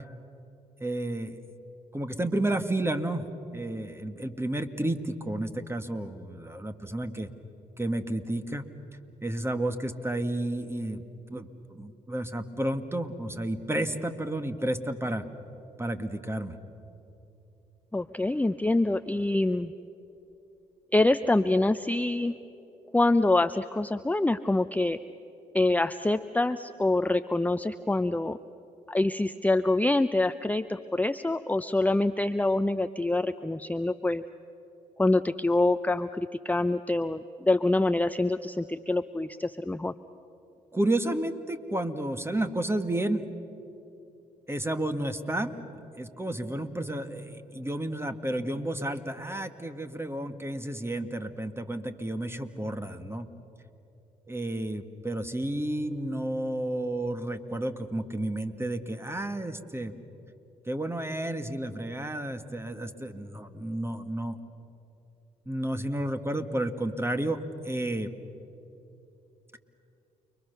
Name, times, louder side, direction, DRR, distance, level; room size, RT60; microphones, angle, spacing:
voice 1, 0.8-1.4 1.9-7.3 7.8-8.7 9.2-11.0 11.3-15.3 15.8-16.6 40.7-43.3 44.5-45.6 46.0-53.3 54.3-59.9 60.7-64.4 65.5-68.1, right 1 dB, 15° right, 9 dB, 1.8 m, -31 dB
voice 2, 17.9-19.7 20.9-22.4 22.9-25.0 25.5-28.4 28.9-34.2 35.0-39.9, left 2 dB, 10° left, 12 dB, 0.6 m, -25 dB
29.5 x 22.5 x 6.9 m, 2.9 s
supercardioid pair, 50°, 16 cm